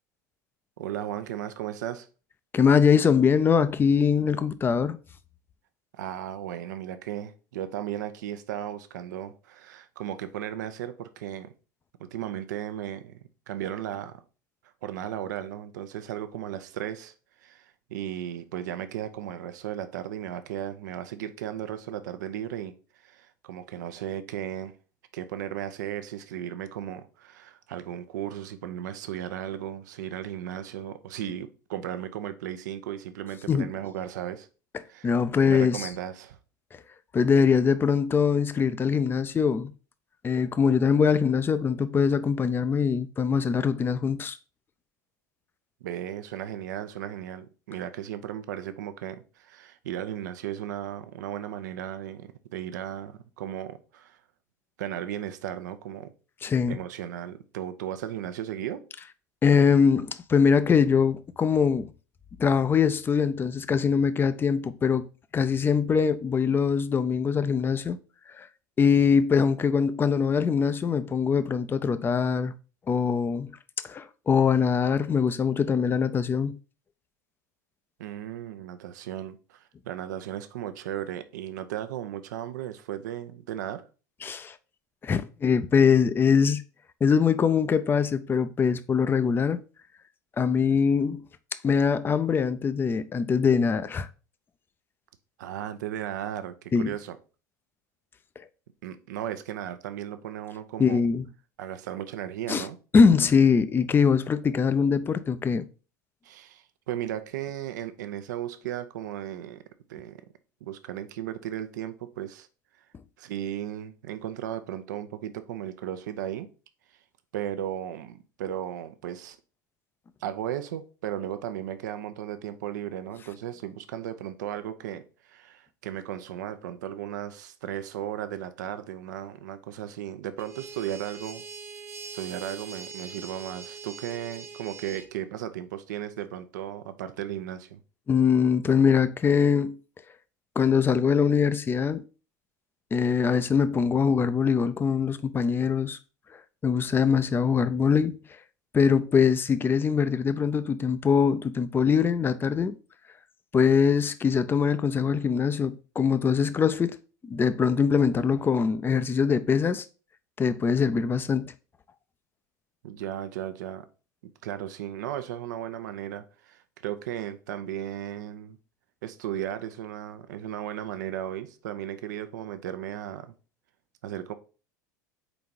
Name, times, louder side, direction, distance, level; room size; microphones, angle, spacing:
voice 1, 0.8-2.1 5.9-11.5 12.0-13.2 13.5-14.2 14.8-17.1 17.4-22.7 23.0-24.7 25.1-34.5 34.9-35.1 35.4-36.4 45.8-54.2 54.8-56.1 56.7-58.8 78.0-83.8 95.4-97.2 98.8-101.0 101.6-102.8 106.2-109.6 109.9-110.2 110.6-112.5 113.2-116.5 117.3-119.4 120.2-131.4 132.0-137.8 162.8-163.9 164.4-168.6 169.0-173.3 174.0-174.3, right 11 dB, 70° right, 0.7 m, -35 dB
voice 2, 2.5-5.0 33.5-33.7 35.0-35.9 37.1-39.7 40.2-44.4 56.4-56.8 59.4-61.9 62.4-65.0 65.3-68.0 68.4-68.5 68.8-72.5 72.9-73.5 73.8-76.6 84.2-84.5 85.0-86.6 87.0-89.6 90.4-91.3 91.6-94.1 96.7-96.9 100.8-101.2 102.5-102.7 102.9-105.7 138.1-139.8 140.6-142.0 142.9-146.0 146.6-148.2 148.7-152.7 153.5-157.0 157.2-159.8 160.4-161.5, left 6 dB, 20° left, 0.5 m, -23 dB
sound 1, 130.4-135.1, right 5 dB, 25° right, 1.0 m, -42 dB
4.6 x 4.0 x 5.2 m
hypercardioid pair, 80°, 10 cm